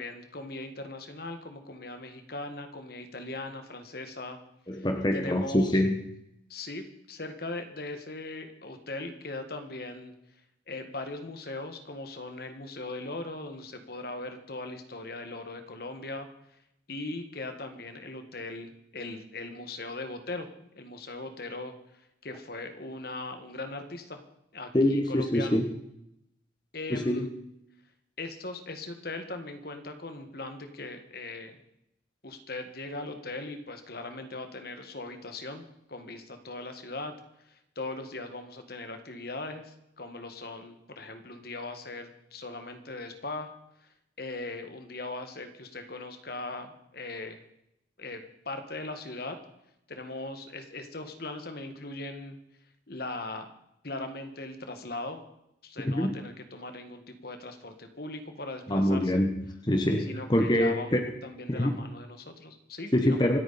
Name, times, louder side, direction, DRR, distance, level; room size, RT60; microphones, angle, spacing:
voice 1, 0.0-4.4 4.7-4.9 5.1-5.8 6.5-10.1 10.7-16.3 16.9-20.5 20.8-24.2 24.5-25.6 26.7-27.3 28.2-31.6 32.2-37.1 37.4-43.5 43.8-43.9 44.2-47.4 48.0-49.4 49.9-52.4 52.9-53.5 53.8-55.2 55.6-59.2 60.1-63.3, left 2 dB, 55° left, 7 dB, 1.7 m, -39 dB
voice 2, 4.7-6.0 24.7-25.6 26.9-27.2 55.8-56.1 58.7-61.0 61.5-61.7 62.9-63.4, left 1 dB, 25° left, 4 dB, 1.1 m, -25 dB
26.5 x 9.3 x 4.3 m, 0.79 s
head